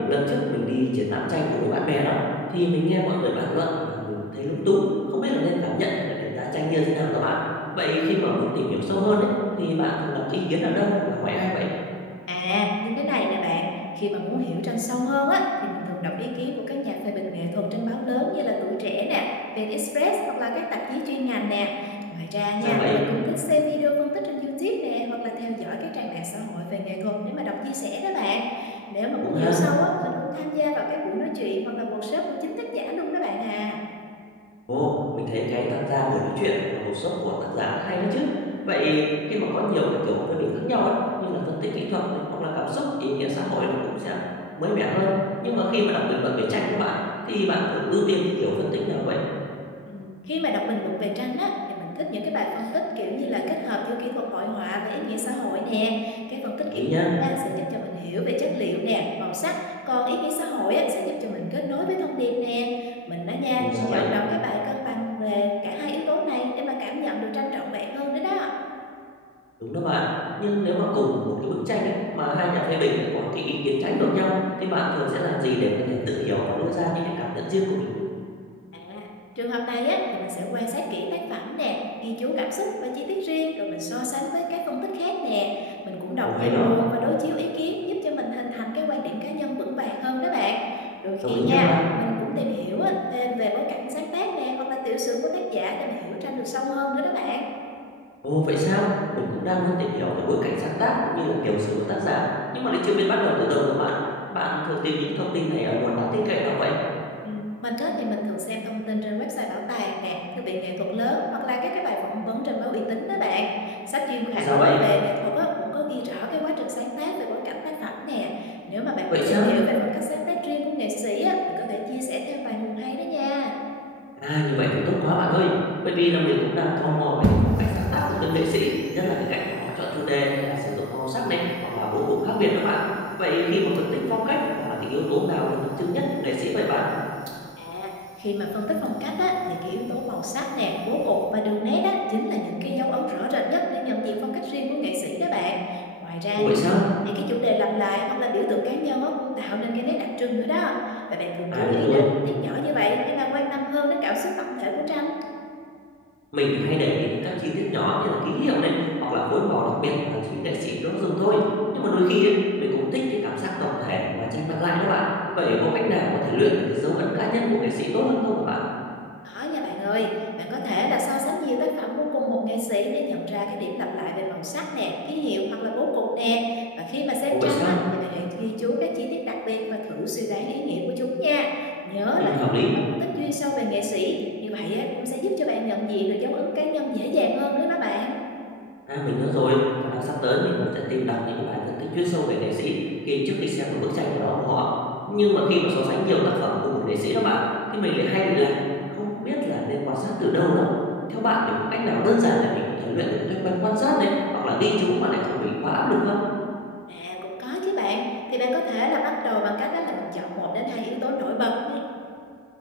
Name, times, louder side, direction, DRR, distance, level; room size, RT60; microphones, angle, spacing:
voice 1, 0.1-2.2 2.5-7.4 7.7-9.3 9.6-11.7 22.6-23.0 29.2-29.6 34.7-38.2 38.6-39.0 39.3-40.9 41.2-44.2 44.6-45.1 45.4-46.9 47.2-49.2 56.7-57.1 63.6-64.1 69.6-70.1 70.4-74.3 74.6-77.9 86.2-86.7 91.2-91.8 98.2-98.9 99.1-102.2 102.5-103.9 104.3-106.8 114.4-114.8 119.1-119.5 124.2-125.5 125.8-132.8 133.1-136.9 146.4-146.8 151.5-152.0 156.3-161.4 161.7-162.3 162.6-165.1 165.3-168.6 177.3-177.8 182.2-182.7 188.9-194.7 195.1-197.4 197.7-198.5 198.9-200.6 201.1-206.2, left 1 dB, 40° left, -3 dB, 1.1 m, -23 dB
voice 2, 12.3-13.7 13.9-19.3 19.5-33.8 49.9-56.8 57.2-68.5 78.7-79.1 79.4-91.7 92.0-97.5 107.2-123.6 137.6-137.9 138.2-146.6 147.2-155.1 169.2-182.4 182.7-188.2 206.9-211.8, left 2 dB, 55° left, 2 dB, 0.7 m, -26 dB
sound 1, 127.2-141.2, right 1 dB, 65° right, 0.9 m, -33 dB
6.0 x 5.2 x 4.5 m, 2.2 s
head